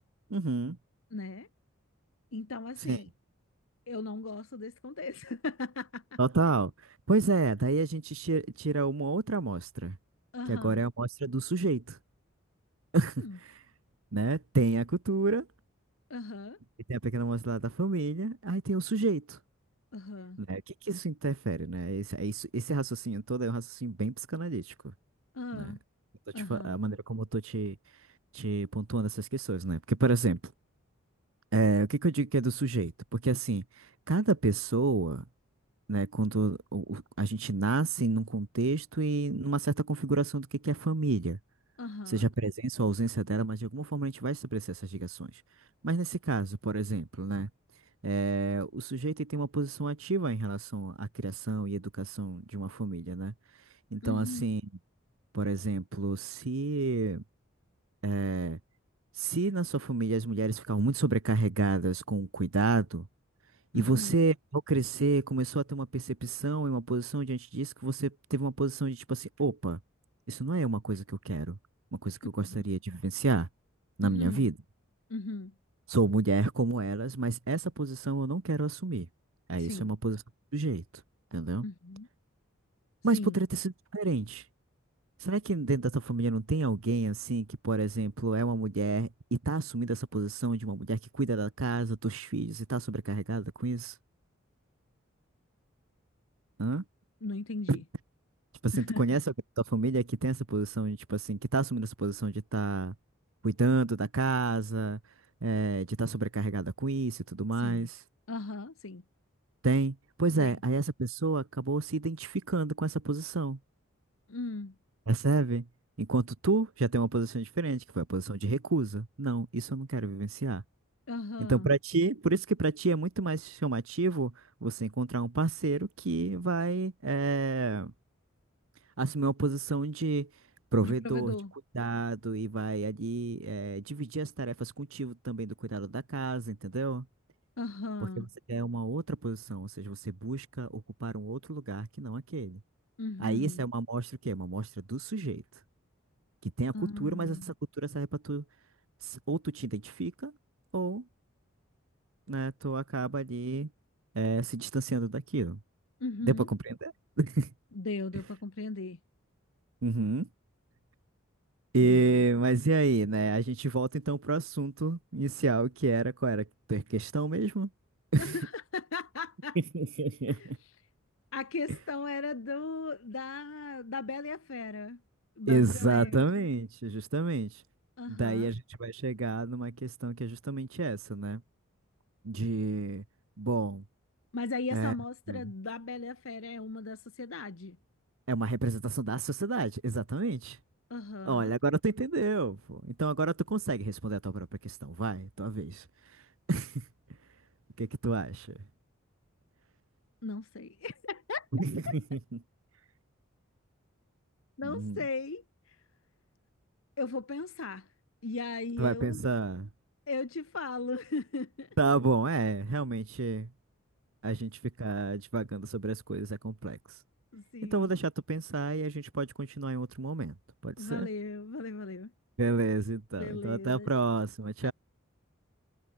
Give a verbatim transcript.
Uhum. né? Então, assim, Sim. eu não gosto desse contexto. Total. Pois é, daí a gente ti- tira uma outra amostra, que agora é Aham. a amostra do sujeito, Hum. né? Tem a cultura, Aham. e tem a pequena amostra lá da família, aí tem o sujeito, Aham. né? O que que isso interfere, né? Esse, é isso, esse raciocínio todo é um raciocínio bem psicanalítico, né? Ah. Eu tô te fa- a Aham. maneira como eu tô te, te pontuando essas questões, né? Porque, por exemplo, é, o que que eu digo que é do sujeito? Porque, assim, cada pessoa, né, quando o- o- a gente nasce num contexto e numa certa configuração do que que é família, seja a Aham. presença ou ausência dela, mas de alguma forma a gente vai estabelecer essas ligações. Mas nesse caso, por exemplo, né, é, o sujeito ele tem uma posição ativa em relação à criação e educação de uma família, né? Então, Uhum. assim, por exemplo, se é, se na sua família as mulheres ficavam muito sobrecarregadas com o cuidado, e Uhum. você, ao crescer, começou a ter uma percepção e uma posição diante disso, que você teve uma posição de tipo assim, opa, isso não é uma coisa que eu quero, uma coisa que eu gostaria de vivenciar na minha Uhum. vida. Uhum. Sou mulher como elas, mas essa posição eu não quero assumir. Aí isso é Sim. uma posição do jeito, entendeu? Uhum. Mas Sim. poderia ter sido diferente. Será que dentro da tua família não tem alguém assim que, por exemplo, é uma mulher e tá assumindo essa posição de uma mulher que cuida da casa, dos filhos e tá sobrecarregada com isso? Hã? Não entendi. Tipo assim, tu conhece alguém da tua família que tem essa posição de, tipo assim, que tá assumindo essa posição de estar cuidando da casa, é, de estar sobrecarregada com isso e tudo Sim. mais? Aham, sim. Tem? Pois é, Tem. aí essa pessoa acabou se identificando com essa posição, Hum. percebe? Enquanto tu já tem uma posição diferente, que foi a posição de recusa. Não, isso eu não quero vivenciar. Então, Aham. pra ti, por isso que pra ti é muito mais chamativo você encontrar um parceiro que vai, é, assumir uma posição de De provedor, de provedor. cuidado e vai ali eh, dividir as tarefas contigo também do cuidado da casa, entendeu? Porque Aham. você quer uma outra posição, ou seja, você busca ocupar um outro lugar que não aquele. Aí isso é Uhum. uma amostra o quê? Uma amostra do sujeito, que tem a cultura, mas essa Hum. cultura serve pra tu, s- ou tu te identifica, ou, né, tu acaba ali eh, se distanciando daquilo. Deu pra Uhum. compreender? Deu, deu para compreender. Uhum. Deu. E, mas e aí, né? A gente volta então pro assunto inicial, que era qual era a questão mesmo? A questão era do da, da Bela e a Fera, basicamente. Exatamente, justamente. Daí a Aham. gente vai chegar numa questão que é justamente essa, né? De, bom, Mas aí essa é, amostra da Bela e a Fera é uma da sociedade. é uma representação da sociedade, exatamente. Aham. Olha, agora tu entendeu, pô. Então agora tu consegue responder a tua própria questão. Vai, tua vez. O que que tu acha? Não sei. Não Hum, sei. Eu vou pensar. E aí tu vai eu pensar. eu te falo. Tá bom, é, realmente a gente ficar divagando sobre as coisas é complexo. Então vou Sim. deixar tu pensar e a gente pode continuar em outro momento, pode ser? Valeu, valeu, valeu. Beleza, então. Então até a Beleza. próxima. Tchau.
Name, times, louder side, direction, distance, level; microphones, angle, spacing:
voice 1, 0.3-0.8 2.8-3.0 6.2-6.7 7.1-9.9 10.5-12.0 12.9-13.6 14.1-15.5 16.9-19.4 20.4-24.7 25.5-25.7 26.5-27.8 28.3-30.4 31.5-35.2 35.9-41.4 42.1-45.3 45.8-47.5 48.0-53.3 53.9-54.6 55.3-57.2 58.0-58.6 59.1-63.1 63.7-69.8 70.3-71.6 71.9-73.5 74.0-74.5 75.9-79.1 79.5-80.2 80.5-80.8 81.3-81.6 83.0-84.4 85.2-93.9 96.6-96.8 97.7-97.8 98.6-99.2 99.6-102.9 103.4-105.0 105.4-108.0 109.6-113.6 115.1-115.6 116.0-120.6 121.5-124.3 124.6-127.9 129.0-130.3 130.7-131.3 131.7-137.0 138.2-142.6 143.2-145.4 146.4-148.4 149.0-150.3 150.7-151.0 152.3-153.7 154.1-155.6 156.2-157.5 159.8-160.3 161.7-167.7 168.1-168.4 169.7-170.6 175.5-177.6 178.1-181.4 182.2-183.0 183.4-183.8 184.7-184.9 185.3-185.4 188.3-190.6 191.3-195.8 196.5-196.8 197.8-198.5 201.5-202.2 204.6-205.0 208.8-209.7 211.8-213.5 214.2-217.0 217.7-220.3 220.6-221.1 222.4-224.7, right 3 dB, 80° right, 1.0 m, -30 dB
voice 2, 1.1-1.5 2.3-3.1 3.9-6.2 10.3-10.8 13.2-13.4 16.1-16.6 19.9-20.4 25.3-25.8 26.3-26.8 41.8-42.3 54.0-54.4 63.7-64.2 72.5-72.6 74.0-74.5 75.1-75.5 79.6-79.9 81.6-82.1 83.1-83.4 97.2-97.8 98.7-99.0 107.6-107.9 108.3-109.0 110.4-110.6 114.3-114.7 121.1-121.7 130.8-131.5 137.6-138.3 143.0-143.6 146.7-147.5 156.0-156.5 157.7-159.0 161.8-162.2 168.2-169.6 170.4-170.5 171.3-175.0 175.4-176.2 178.0-178.5 184.3-187.8 190.9-191.5 200.2-201.5 201.9-202.0 204.6-205.8 207.0-207.9 208.2-209.2 210.1-211.7 214.3-214.4 217.3-217.9 220.8-222.1 223.2-223.9 224.6-224.7, left 3 dB, 75° left, 1.1 m, -37 dB
head